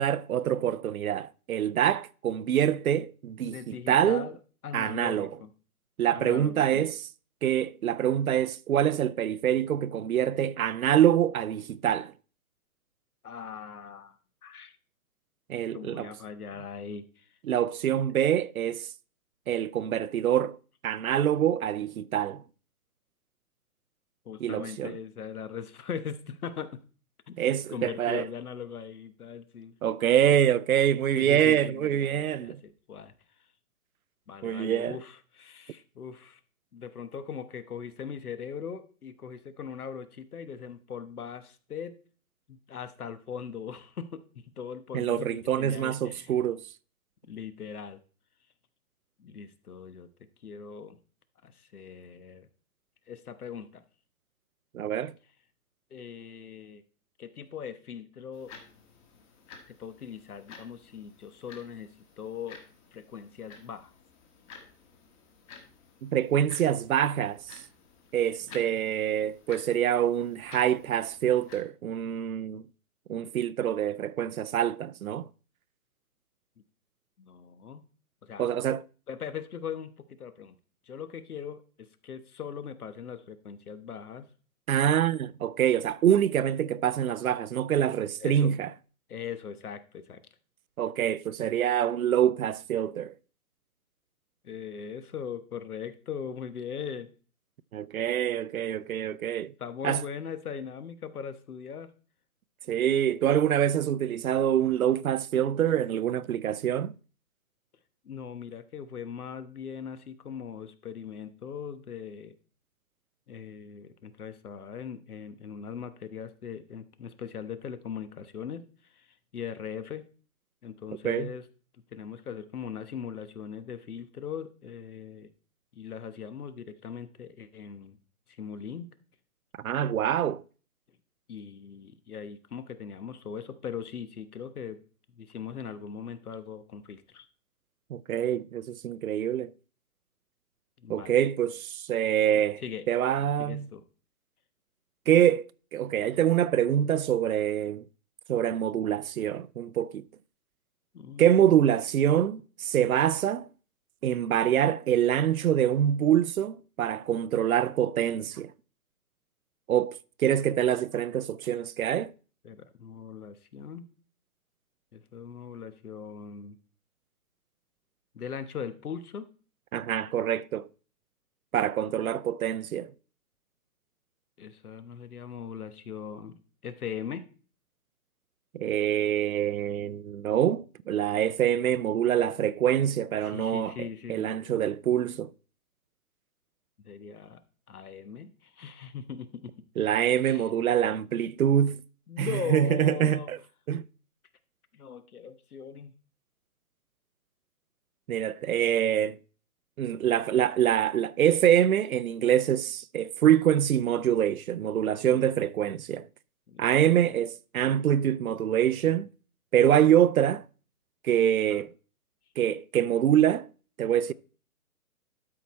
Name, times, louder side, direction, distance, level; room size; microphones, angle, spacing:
voice 1, 0.0-4.3 4.7-5.4 6.0-7.0 7.4-12.1 15.5-16.1 17.5-18.9 19.5-20.6 20.8-22.4 24.4-25.0 27.4-28.2 29.8-32.6 34.4-35.0 44.9-46.6 54.7-55.1 66.0-67.4 68.1-72.6 73.1-75.3 78.4-78.8 84.7-88.7 90.8-93.1 97.7-99.5 99.8-100.0 102.7-106.9 121.0-121.3 129.6-130.4 137.9-139.5 140.9-143.7 145.1-147.8 148.3-150.0 151.2-153.5 154.0-158.5 159.7-162.1 169.7-170.7 171.5-172.9 178.5-183.7 184.1-185.3 189.8-191.8 192.2-193.4 193.7-193.8 198.1-199.2 199.8-206.1 206.6-209.1 209.5-210.4 211.0-211.7 212.4-213.5 213.8-214.1, right 10 dB, 75° right, 0.6 m, -25 dB
voice 2, 3.4-4.4 4.6-5.5 6.1-6.9 13.2-14.8 15.7-17.3 24.2-26.8 27.3-27.4 27.7-29.7 31.1-33.1 34.3-36.4 36.7-41.9 42.5-44.2 44.6-46.3 47.2-48.0 49.2-50.1 50.4-51.0 51.4-52.5 53.1-53.8 55.9-56.8 57.2-58.5 59.7-61.9 62.2-62.6 62.9-63.9 68.5-68.8 77.2-77.8 78.2-78.5 79.1-80.5 80.9-84.3 88.2-88.5 89.1-90.2 94.4-97.1 99.6-101.9 108.0-112.3 113.3-118.6 118.9-119.1 119.3-120.0 120.6-121.4 121.9-125.3 125.7-128.0 128.3-128.9 131.3-134.8 135.1-137.3 140.8-141.2 142.6-142.8 143.4-143.8 150.9-151.5 162.4-163.9 164.9-166.6 168.1-169.3 174.4-177.3 183.2-184.3 186.8-187.4 187.7-189.5 190.2-190.7 192.1-193.3 194.7-195.9 205.0-205.3 206.5-207.2 211.5-211.6, left 7 dB, 80° left, 1.2 m, -40 dB
Timex Office Clock Rear Perspective, 58.3-71.6, left 5 dB, 20° left, 1.3 m, -53 dB
12.5 x 4.9 x 4.2 m
hypercardioid pair, 150°, 44 cm